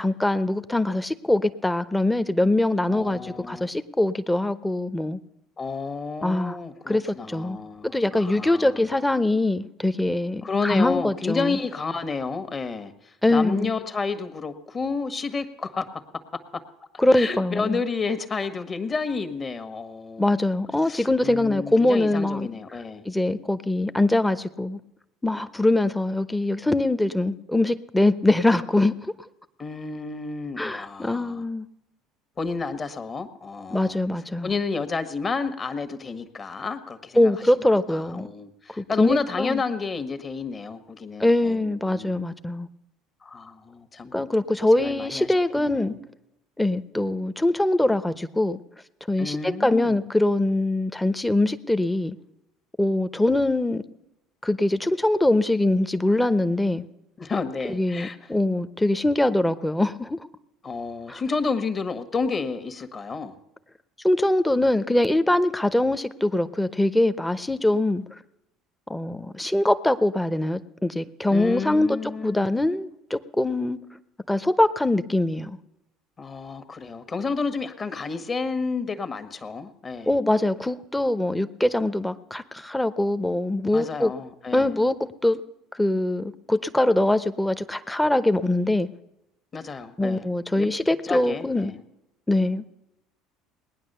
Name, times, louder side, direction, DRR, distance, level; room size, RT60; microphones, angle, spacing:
voice 1, 0.0-5.2 6.2-6.6 6.9-7.6 7.8-11.6 13.2-13.7 17.0-17.8 20.2-22.5 23.0-24.8 25.2-28.9 30.6-31.6 33.7-34.5 37.2-38.3 38.8-39.6 41.2-42.7 44.1-45.9 46.6-48.6 49.1-52.2 52.8-53.8 54.4-56.8 57.7-60.3 61.1-61.2 64.0-68.0 68.9-73.8 74.3-75.6 80.1-84.1 84.5-85.4 85.7-88.9 90.0-91.7 92.3-92.7, left 1 dB, 10° left, 12 dB, 0.9 m, -23 dB
voice 2, 2.9-3.7 5.6-8.9 10.4-15.9 16.3-16.6 17.1-20.3 20.8-23.0 29.6-31.5 32.4-34.0 34.4-42.2 43.2-44.1 44.8-45.3 45.5-46.0 49.2-50.0 57.2-58.3 60.6-63.3 71.3-72.5 76.2-80.1 83.7-84.7 89.5-90.3 90.6-91.8, left 4 dB, 35° left, 9 dB, 1.6 m, -31 dB
19.0 x 9.8 x 6.8 m, 0.87 s
hypercardioid pair, 65°, 0 cm